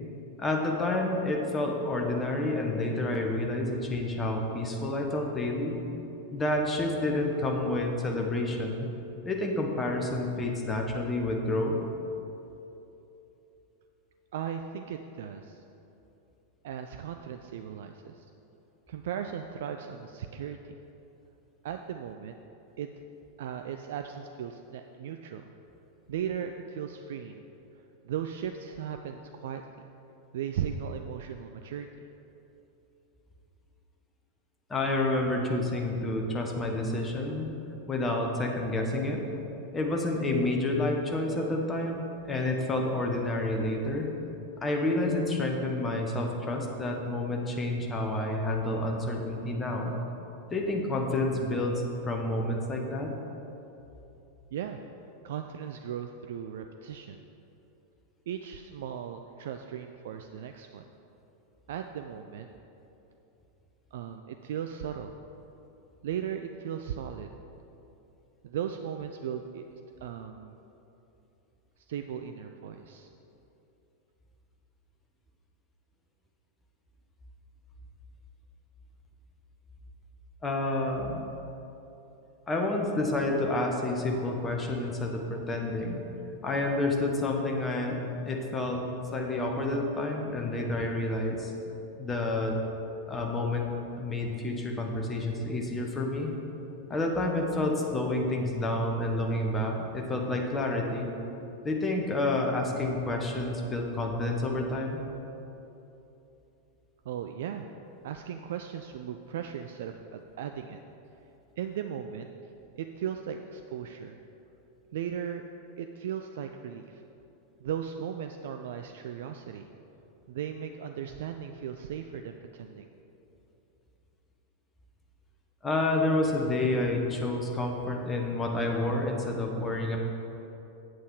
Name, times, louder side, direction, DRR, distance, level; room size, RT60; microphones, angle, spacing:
voice 1, 0.4-5.8 6.3-8.9 9.2-11.8 34.7-37.5 37.9-39.3 39.7-44.1 44.6-49.9 50.5-51.7 52.0-53.1 80.4-81.2 82.5-86.0 86.4-88.0 88.2-88.8 89.1-91.5 92.0-92.6 93.1-93.7 94.0-96.3 96.9-101.1 101.6-105.1 125.6-130.0, left 2 dB, 15° left, 1 dB, 1.1 m, -29 dB
voice 2, 14.3-15.6 16.6-18.2 18.9-20.8 21.6-22.4 22.8-22.9 23.4-25.4 26.1-27.4 28.0-29.6 30.3-31.9 54.5-54.8 55.2-57.2 58.3-60.8 61.7-62.5 63.9-65.1 66.0-67.3 68.4-69.6 70.0-70.6 71.9-73.1 107.1-107.7 108.0-109.9 110.4-110.8 111.6-112.3 112.8-114.2 114.9-115.4 115.8-117.0 117.6-119.7 120.3-122.9, right 8 dB, 55° right, 6 dB, 0.3 m, -37 dB
8.1 x 7.7 x 4.7 m, 3.0 s
figure-of-eight pair, 90°, 0 cm